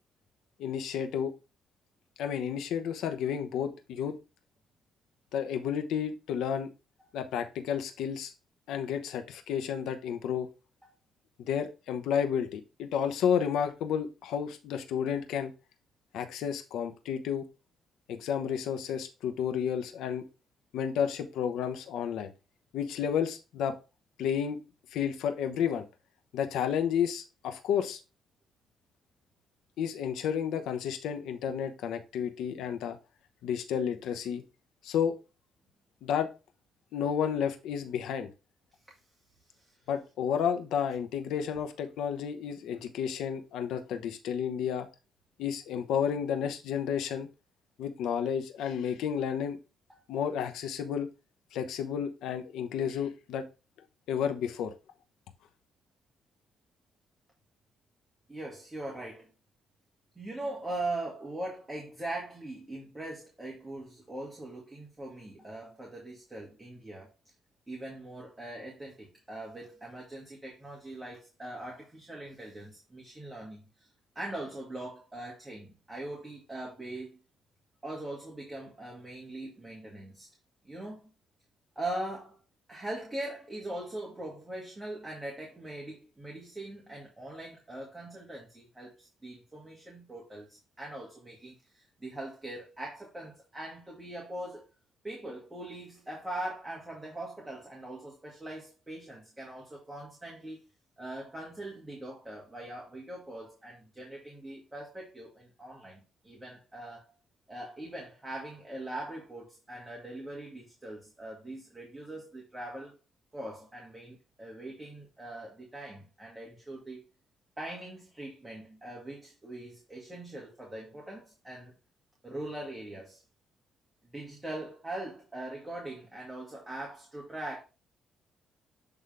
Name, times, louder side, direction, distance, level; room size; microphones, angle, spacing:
voice 1, 0.6-1.3 2.2-4.1 5.3-6.7 7.1-8.3 8.7-10.5 11.4-15.5 16.1-17.5 18.1-20.2 20.7-22.3 22.7-23.8 24.2-24.6 24.9-25.8 26.3-28.0 29.8-33.0 33.4-34.4 34.8-35.1 36.0-36.3 36.9-38.3 39.9-44.9 45.4-47.3 47.8-49.6 50.1-51.1 51.5-53.5 54.1-54.7, left 8 dB, 85° left, 1.0 m, -31 dB
voice 2, 39.5-39.9 58.3-59.3 60.2-67.1 67.7-73.9 74.2-77.2 77.8-80.3 80.6-81.0 81.8-82.4 82.7-94.7 95.0-100.6 101.0-107.1 107.5-113.0 113.3-117.1 117.6-121.7 122.2-123.2 124.0-127.6, right 1 dB, 15° right, 2.1 m, -41 dB
8.0 x 3.7 x 3.5 m
cardioid pair, 90°, 0 cm